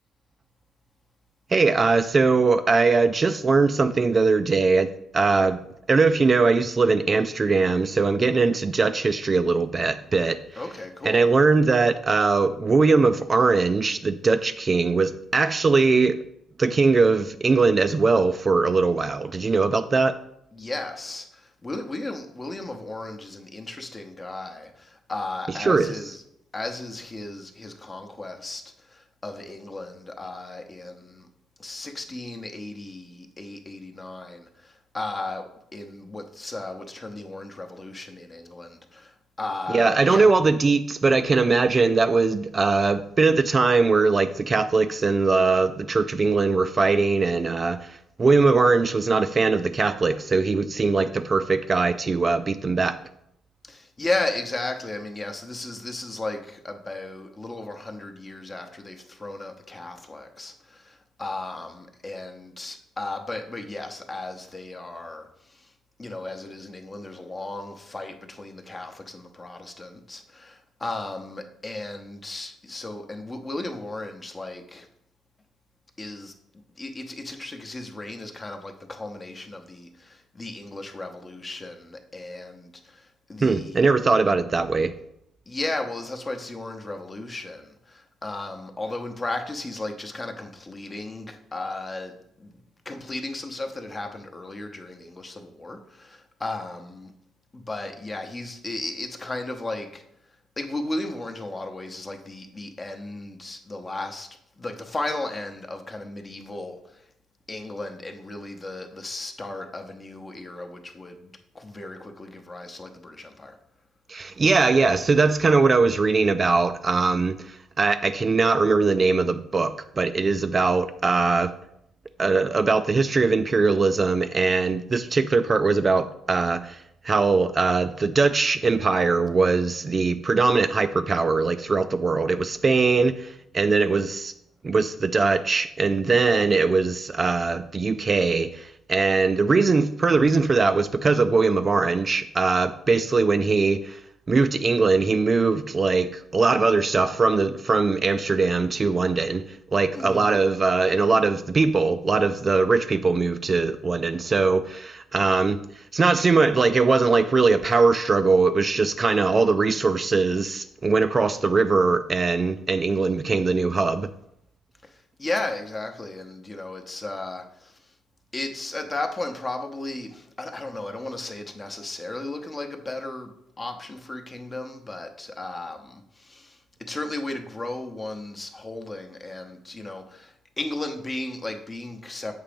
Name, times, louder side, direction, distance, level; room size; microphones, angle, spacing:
voice 1, 1.5-5.6 5.9-10.4 11.0-16.2 16.6-20.2 25.6-25.9 39.7-53.0 83.4-84.9 114.1-121.5 122.2-134.3 134.6-144.0 144.3-164.1, right 4 dB, 35° right, 0.3 m, -21 dB
voice 2, 10.6-11.3 20.5-26.2 26.5-31.3 31.6-40.3 53.6-65.7 66.0-74.9 76.0-76.3 76.8-83.8 85.5-92.6 92.8-97.1 97.5-100.0 100.6-104.3 104.6-107.1 107.5-113.6 149.9-150.4 164.8-167.9 168.3-182.4, left 2 dB, 25° left, 0.8 m, -35 dB
7.3 x 2.9 x 5.1 m
cardioid pair, 90°, 0 cm